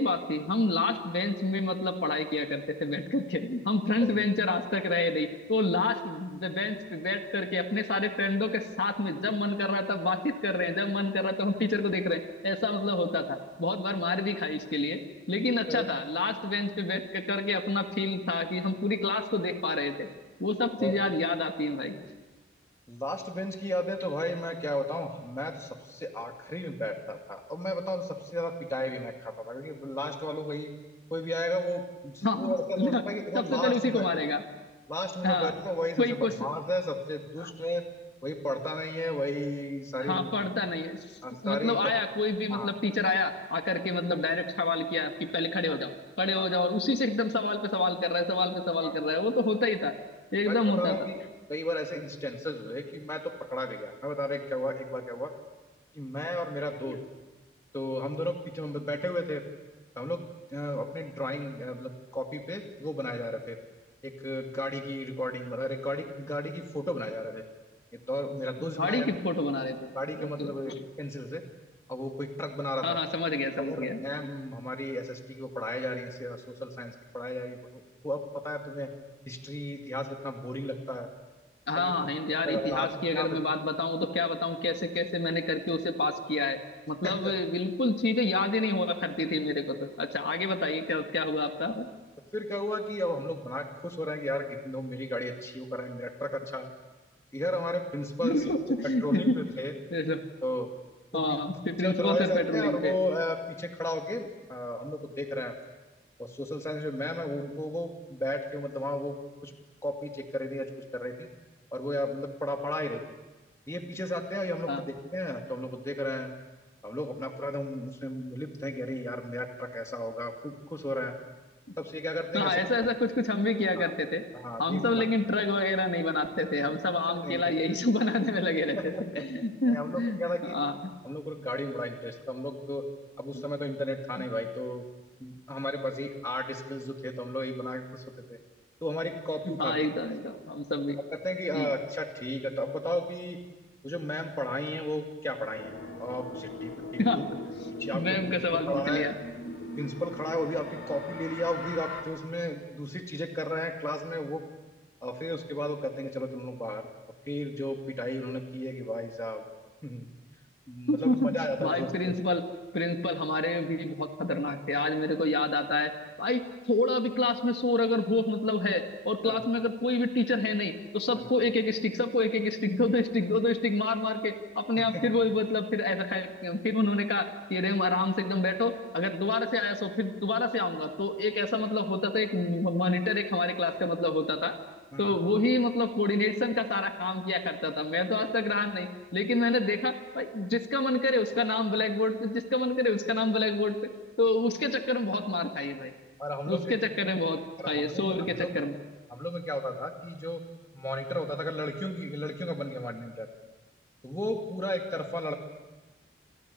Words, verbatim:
बात थी, हम लास्ट बेंच में मतलब पढ़ाई किया करते थे बैठ करके। हम फ्रंट बेंचर आज तक रहे नहीं, तो लास्ट बेंच पे बैठ करके अपने सारे फ्रेंडों के साथ में जब मन कर रहा था बातचीत कर रहे हैं, जब मन कर रहा था हम टीचर को देख रहे हैं, ऐसा मतलब होता था। बहुत बार मार भी खाई इसके लिए, लेकिन अच्छा था। लास्ट बेंच पे बैठ करके अपना फील था कि हम पूरी क्लास को देख पा रहे थे। वो सब चीजें आज याद आती हैं भाई। लास्ट बेंच की यादें तो भाई मैं क्या बताऊं, मैं तो सबसे आखिरी में बैठता था, और मैं बताऊं सबसे ज्यादा पिटाई भी मैं खाता था, क्योंकि लास्ट वालों को ही कोई भी आएगा वो सबसे पहले उसी को मारेगा। लास्ट में बैठता वही सबसे बदमाश है, सबसे दुष्ट है, वही पढ़ता नहीं है, वही सारी हाँ पढ़ता नहीं है। मतलब आया कोई भी मतलब टीचर आया आकर के मतलब डायरेक्ट सवाल किया कि पहले खड़े हो जाओ, खड़े हो जाओ, और उसी से एकदम सवाल पे सवाल कर रहा है, सवाल पे सवाल कर रहा है। वो तो होता ही था, एकदम होता था। कई बार ऐसे इंस्टेंसेस हुए कि मैं तो पकड़ा भी गया। मैं बता रहा क्या हुआ, एक बार क्या हुआ कि मैं और मेरा दोस्त, तो हम दोनों पीछे बैठे हुए थे, हम लोग अपनी ड्राइंग मतलब कॉपी पे वो बनाए जा रहे थे, एक गाड़ी की रिकॉर्डिंग मतलब एक गाड़ी गाड़ी की फोटो बनाए जा रहे थे। तो मेरा दोस्त गाड़ी की फोटो बना रहे थे, गाड़ी के मतलब पेंसिल से, और वो कोई ट्रक बना रहा था। हाँ, समझ गया समझ गया। मैम हमारी एसएसटी की वो पढ़ाई जा रही है, सोशल साइंस की पढ़ाई जा रही है। वो अब पता है तुम्हें हिस्ट्री इतिहास कितना बोरिंग लगता है। हाँ यार, इतिहास की अगर मैं बात बताऊं तो क्या बताऊं, कैसे कैसे मैंने करके उसे पास किया है, मतलब बिल्कुल चीजें याद ही नहीं हो करती थी मेरे को तो। अच्छा आगे बताइए क्या क्या हुआ आपका। तो फिर क्या हुआ कि अब हम लोग बना खुश हो रहे हैं कि यार कितने मेरी गाड़ी अच्छी हो कर रहे हैं, मेरा ट्रक अच्छा। इधर हमारे प्रिंसिपल पेट्रोलिंग पे थे, तो वो पीछे खड़ा होके हम लोग को देख रहे हैं, और सोशल साइंस जो मैम है वो वो बैठ के मतलब वहाँ वो कुछ कॉपी चेक कर रही थी या कुछ कर रही थी, और वो यार मतलब पढ़ा पढ़ा ही रही थी। ये पीछे से आते हैं, ये हम लोग को देखते हैं, तो हम लोग को देख रहे हैं, हम लोग अपना पूरा एकदम उसमें लिप्त हैं कि अरे यार मेरा ट्रक ऐसा होगा, खूब खुश हो रहे हैं। तब से क्या करते हैं, हाँ, ऐसा ऐसा कुछ कुछ हम भी किया करते थे। हाँ, हम सब लेकिन ट्रक वगैरह नहीं बनाते थे, हम सब आम केला यही सब बनाने में लगे रहते थे। हम लोग क्या था कि हम लोग को गाड़ी में बड़ा इंटरेस्ट था। हम लोग तो अब उस समय तो इंटरनेट था नहीं भाई, तो हमारे पास एक आर्ट स्किल्स जो थे, तो हम लोग यही बना के खुश होते थे। तो हमारी कॉपी हम सब भी कहते हैं कि अच्छा ठीक है, तो अब बताओ कि वो जो मैम पढ़ाई है वो क्या पढ़ाई है, और मैम का सवाल पूछ लिया, प्रिंसिपल खड़ा है, वो भी आपकी कॉपी ले लिया, वो भी आप जो उसमें दूसरी चीजें कर रहे हैं क्लास में वो, और फिर उसके बाद वो कहते हैं कि चलो तुम लोग बाहर। और फिर जो पिटाई उन्होंने की है कि भाई साहब मतलब मजा आता भाई। प्रिंसिपल प्रिंसिपल हमारे भी बहुत खतरनाक थे। आज मेरे को याद आता है भाई, थोड़ा भी क्लास में शोर अगर हो मतलब है, और क्लास में अगर कोई भी टीचर है नहीं, तो सबको एक एक स्टिक सबको एक एक स्टिक दो दो स्टिक दो दो स्टिक मार मार के अपने आप फिर वो मतलब फिर ऐसा फिर उन्होंने कहा कि अरे आराम से एकदम बैठो, अगर दोबारा से आया तो फिर दोबारा से आऊंगा। तो एक ऐसा मतलब होता था, एक मॉनिटर एक हमारे क्लास का मतलब होता था, तो वो ही मतलब कोऑर्डिनेशन का सारा काम किया करता था। मैं तो आज तक रहा नहीं, लेकिन मैंने देखा भाई जिसका मन करे उसका नाम ब्लैक बोर्ड पे, जिसका मन करे उसका नाम ब्लैक बोर्ड पे, तो उसके चक्कर में बहुत मार खाई है भाई, और हम उसके चक्कर में बहुत खाई है, शोर के चक्कर में। हम लोग में क्या होता था कि जो मॉनिटर होता था, अगर लड़कियों की लड़कियों का बन गया मॉनिटर, तो वो पूरा एक तरफा लड़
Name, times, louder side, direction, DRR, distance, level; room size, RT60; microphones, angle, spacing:
voice 1, 0.0-15.0 15.3-20.1 20.4-22.0 32.2-33.0 33.3-34.4 35.2-35.5 36.0-36.3 37.4-37.5 40.0-41.0 41.4-45.9 46.2-50.0 50.3-51.0 68.6-69.9 70.2-70.8 72.8-74.0 81.7-86.6 86.9-91.9 98.2-99.4 99.9-100.2 101.1-103.0 114.7-114.8 122.3-124.2 124.6-130.9 139.4-141.0 141.5-141.7 147.0-147.2 147.9-149.1 160.9-161.3 161.6-162.4 162.7-165.9 166.2-184.6 185.0-193.8 194.2-195.9 196.5-197.4 197.7-198.7, left 2 dB, 65° left, 6 dB, 1.8 m, -28 dB
voice 2, 22.9-30.7 31.1-34.1 34.9-37.8 38.2-40.3 41.2-41.9 42.5-42.7 45.6-45.8 46.3-46.5 48.8-48.9 50.5-51.2 51.5-55.3 55.9-57.0 57.7-59.4 60.0-60.2 60.5-63.6 64.0-67.4 68.1-69.1 69.9-71.4 71.9-73.0 73.6-78.9 79.3-81.1 81.7-81.9 82.4-83.4 87.0-87.3 92.3-96.7 97.3-98.6 99.0-99.7 100.4-100.7 101.1-101.4 101.8-105.5 106.2-109.2 109.4-109.5 109.8-111.3 111.7-113.0 113.7-116.3 116.8-121.1 121.8-122.6 123.8-123.9 124.3-125.1 127.1-127.4 128.8-129.2 129.7-130.6 131.0-132.8 133.2-134.8 135.2-138.0 138.3-138.4 138.8-139.7 141.1-143.4 143.8-146.7 147.1-147.2 147.8-149.1 149.8-154.4 155.0-156.9 157.3-159.4 159.8-160.1 160.7-162.1 169.2-169.4 171.2-171.3 174.8-175.0 184.9-185.2 196.2-196.8 197.0-197.1 197.6-198.5 199.1-200.4 200.7-203.3 204.0-205.3, left 1 dB, 15° left, 3 dB, 2.2 m, -34 dB
sound 1, 145.5-152.0, left 2 dB, 85° left, 4.4 m, -40 dB
29.0 x 28.0 x 6.9 m, 1.2 s
head